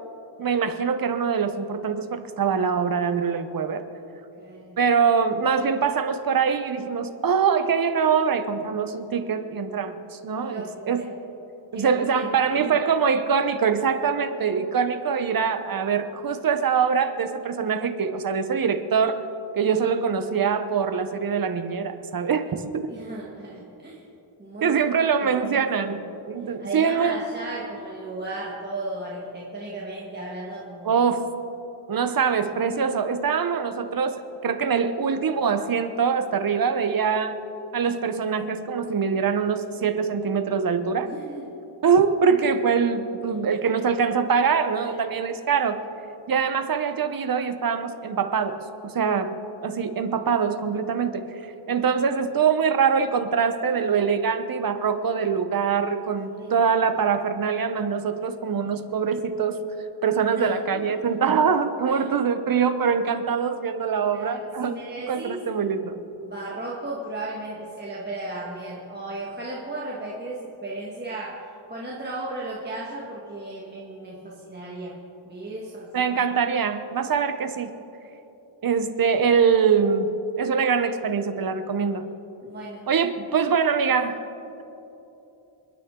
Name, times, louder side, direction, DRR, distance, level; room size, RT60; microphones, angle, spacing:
voice 1, 0.4-3.8 4.8-11.0 11.7-19.3 19.6-22.9 24.6-26.0 26.3-27.2 30.9-31.3 31.9-37.4 37.7-41.1 41.8-45.8 46.3-49.3 49.6-51.2 51.7-59.6 60.0-64.7 65.1-66.0 75.9-77.7 78.6-80.1 80.4-82.1 82.9-84.2, right 6 dB, 45° right, 9 dB, 0.9 m, -23 dB
voice 2, 4.4-4.8 10.4-11.1 11.7-12.7 22.9-24.1 24.4-24.8 25.2-26.0 26.4-30.9 41.0-41.5 44.8-45.1 56.4-56.5 60.4-61.0 61.9-62.1 64.1-65.4 65.8-65.9 66.2-71.4 71.7-75.0 75.2-76.2 81.8-82.0 82.4-82.9, right 2 dB, 20° right, -4 dB, 1.6 m, -35 dB
28.5 x 9.9 x 3.8 m, 3.0 s
wide cardioid pair, 165°, 48 cm